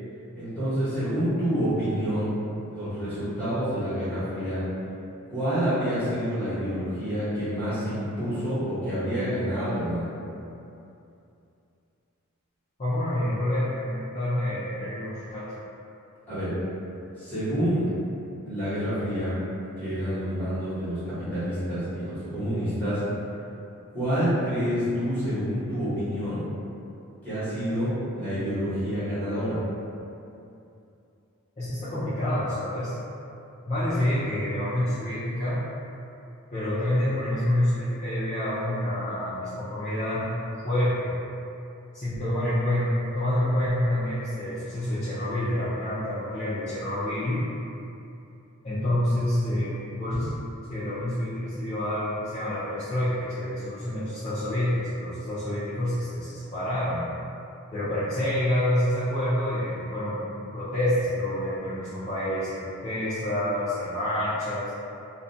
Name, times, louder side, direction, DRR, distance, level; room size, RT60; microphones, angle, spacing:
voice 1, 0.3-2.4 2.7-4.6 5.3-10.1 16.3-16.5 17.2-17.9 18.4-19.4 19.8-23.0 23.9-26.4 27.2-29.6, equal, 10° left, -15 dB, 1.0 m, -28 dB
voice 2, 12.8-15.5 31.6-32.9 33.7-35.6 36.5-40.3 40.6-41.1 41.9-47.4 48.6-50.3 50.7-57.0 57.7-60.3 60.5-64.7, left 1 dB, 30° left, -13 dB, 0.4 m, -27 dB
2.4 x 2.1 x 2.6 m, 2.7 s
head